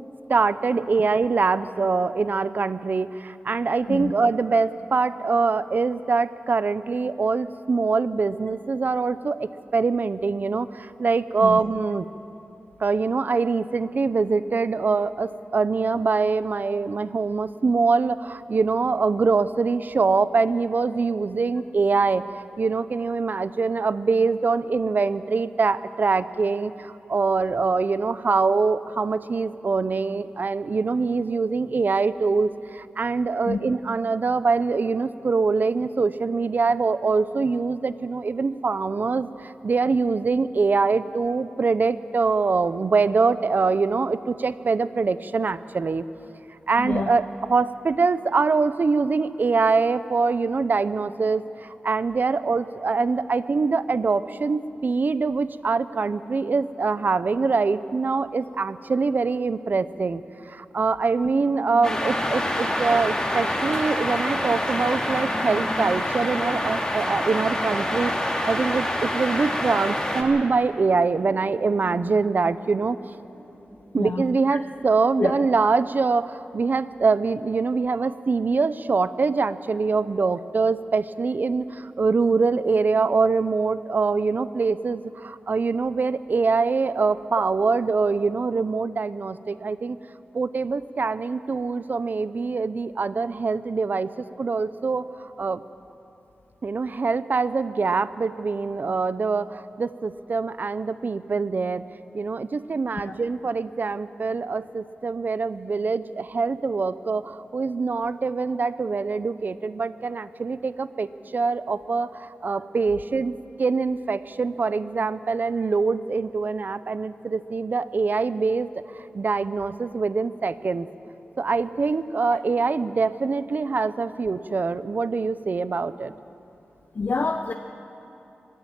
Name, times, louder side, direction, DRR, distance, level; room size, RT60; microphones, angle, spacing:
voice 1, 0.3-12.1 12.8-46.0 46.7-60.2 60.5-73.0 73.9-90.0 90.3-94.1 94.4-95.1 95.4-95.6 96.6-101.8 102.1-113.3 113.6-118.7 119.1-120.9 121.4-126.1, right 4 dB, 50° right, 15 dB, 0.6 m, -24 dB
voice 2, 46.8-47.1 61.2-61.3 73.9-74.2 74.5-74.6 75.2-75.4 103.0-103.1 127.0-127.5, left 4 dB, 50° left, 6 dB, 0.7 m, -27 dB
sound 1, 61.3-75.0, left 1 dB, 80° left, 3.8 m, -43 dB
sound 2, 61.8-70.2, left 1 dB, 15° left, 2.5 m, -26 dB
23.0 x 12.5 x 9.0 m, 2.9 s
wide cardioid pair, 105°, 4 cm